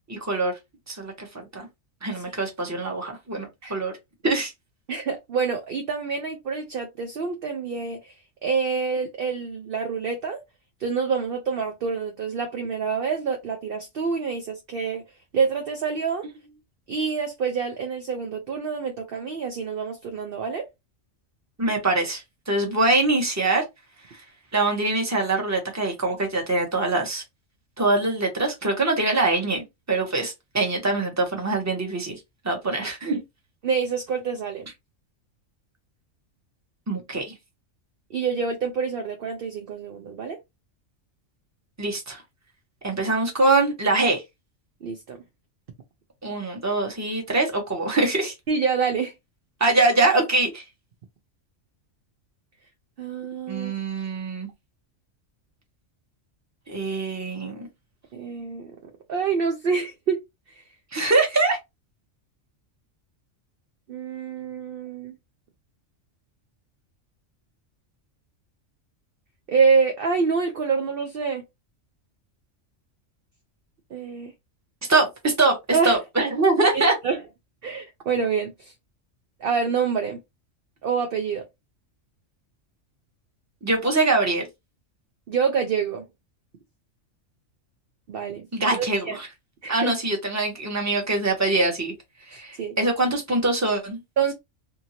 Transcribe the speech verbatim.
Y color, esa es la que falta. Ay, no me quedó espacio en la hoja. Bueno, color. Bueno, y también ahí por el chat de Zoom te envié el- el- la ruleta. Entonces nos vamos a tomar turnos. Entonces la primera vez lo- la tiras tú y me dices qué letra te salió. Y después ya en el segundo turno me toca a mí y así nos vamos turnando, ¿vale? Me parece. Entonces voy a iniciar. La voy a iniciar la ruleta que ahí como que ya tiene todas las, todas las letras. Creo que no tiene la ñ, pero pues ñ también de todas formas es bien difícil. La voy a poner. Me dices cuál te sale. Ok, Y yo llevo el temporizador de cuarenta y cinco segundos, ¿vale? listo. Empezamos con la G. Listo. Uno, dos y tres, o como. Y ya, dale. Ah, ya, ya, ok. Ah, Mm, eh, eh, Ay, no sé. Mm, eh, Ay, no, el color no lo sé. Eh, Stop, stop, stop. listo. Bueno, bien. A ver, nombre o apellido. Yo puse Gabriel. Yo, Gallego. Vale. Gallego. Ah, no, sí, yo tengo un amigo que es de apellido así. Sí. ¿Eso cuántos puntos son? Son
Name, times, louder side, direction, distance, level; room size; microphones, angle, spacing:
voice 1, 0.1-0.5 0.9-1.7 2.0-3.9 4.2-4.5 21.6-23.6 24.5-27.2 27.8-32.2 32.4-33.2 36.9-37.3 41.8-42.2 42.8-44.2 46.2-48.3 49.6-50.6 53.5-54.5 56.7-57.7 60.9-61.6 74.9-76.9 83.6-84.4 88.5-89.3 89.7-91.9 92.3-94.0, right 2 dB, 15° right, 0.9 m, -23 dB
voice 2, 4.9-8.1 8.4-10.4 10.8-15.0 15.3-16.2 16.9-20.7 33.6-34.7 38.1-40.4 44.8-45.2 48.5-49.1 53.0-53.7 58.1-58.7 59.1-60.2 63.9-65.2 69.5-71.4 73.9-74.3 75.7-76.0 76.7-77.2 77.6-78.7 79.4-80.2 80.8-81.4 85.3-86.0 88.1-88.5 88.7-89.2 89.6-89.9 92.3-92.8 94.2-94.3, right 5 dB, 55° right, 0.7 m, -26 dB
2.8 x 2.6 x 2.8 m
omnidirectional pair, 1.3 m